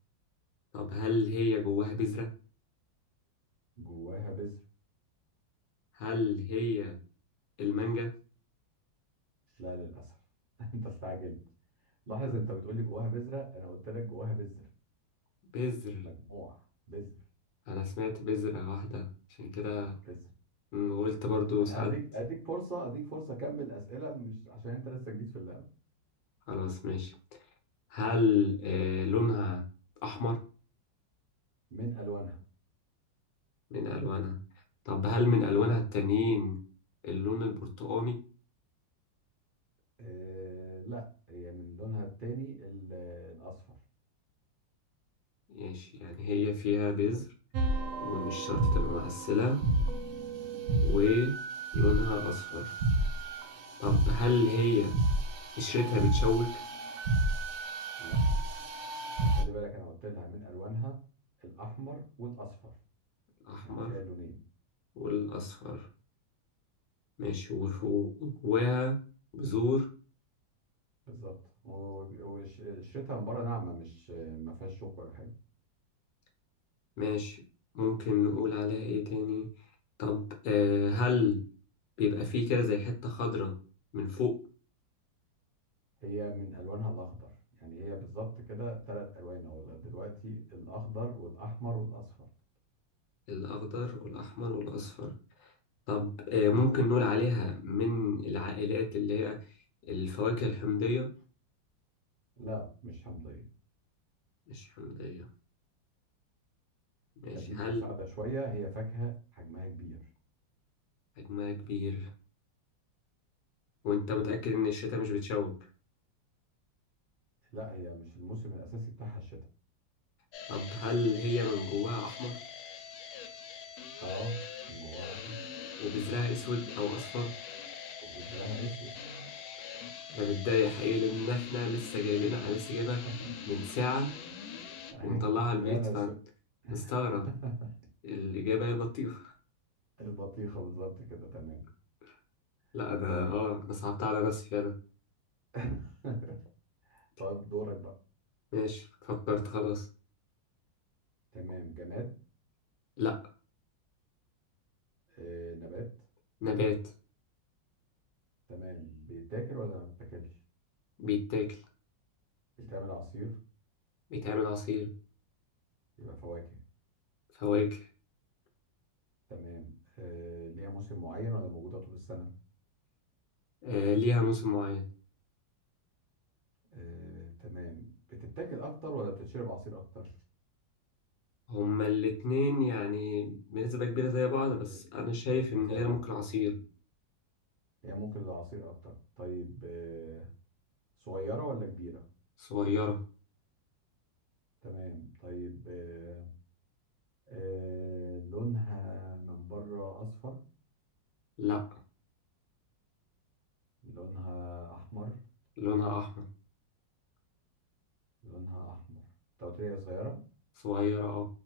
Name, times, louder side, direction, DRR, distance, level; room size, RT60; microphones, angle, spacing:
voice 1, 0.7-2.3 5.9-6.9 7.6-8.1 12.2-12.4 15.5-16.0 17.7-19.1 19.4-19.9 20.7-21.9 26.5-27.1 27.9-29.6 30.0-30.4 33.7-34.4 34.9-36.6 37.0-38.2 45.5-47.2 48.0-49.6 50.8-51.4 51.7-52.7 53.8-54.9 55.6-56.5 63.4-63.9 64.9-65.9 67.2-69.0 69.3-69.9 77.0-77.4 77.7-79.5 80.0-81.4 82.0-83.5 83.9-84.4 93.3-95.1 95.4-95.5 95.9-99.4 99.9-101.1 104.5-105.3 107.2-107.9 111.2-112.1 113.8-115.5 120.5-122.4 125.8-127.3 130.1-133.1 133.5-134.1 135.0-136.1 136.7-137.3 138.0-139.3 142.0-142.2 142.7-144.7 148.5-149.9 153.0-153.2 156.4-156.8 161.0-161.6 164.1-164.9 167.4-167.8 173.6-174.8 181.5-186.6 192.4-193.0 201.4-201.6 205.6-206.2 210.6-211.3, left 4 dB, 70° left, 4 dB, 1.3 m, -31 dB
voice 2, 3.8-4.6 9.6-10.2 10.6-11.4 12.1-14.6 16.0-16.6 16.9-17.2 19.7-20.2 21.6-25.7 31.7-32.4 40.0-43.6 58.0-58.3 59.2-61.0 61.4-62.7 63.6-64.4 71.1-71.4 71.6-75.3 86.0-87.3 87.6-92.3 102.4-103.4 107.3-110.0 117.5-119.4 123.9-124.4 124.7-125.4 128.0-128.9 132.4-132.5 133.0-133.3 134.9-136.1 136.6-136.9 137.3-137.7 140.0-141.6 143.1-143.3 145.5-146.4 146.9-147.9 151.3-152.1 155.1-155.9 158.5-160.3 162.6-163.4 166.0-166.4 169.3-172.3 176.7-180.1 184.5-184.8 185.3-186.0 186.4-186.6 187.8-190.3 191.0-192.0 194.6-196.3 197.3-200.4 203.8-205.2 208.2-209.0 209.4-210.2, right 1 dB, 50° right, -1 dB, 0.6 m, -39 dB
sound 1, 47.5-59.4, right 2 dB, 80° right, 0.8 m, -31 dB
sound 2, 120.3-134.9, left 8 dB, 85° left, 1.4 m, -44 dB
2.9 x 2.5 x 4.4 m, 0.36 s
omnidirectional pair, 2.1 m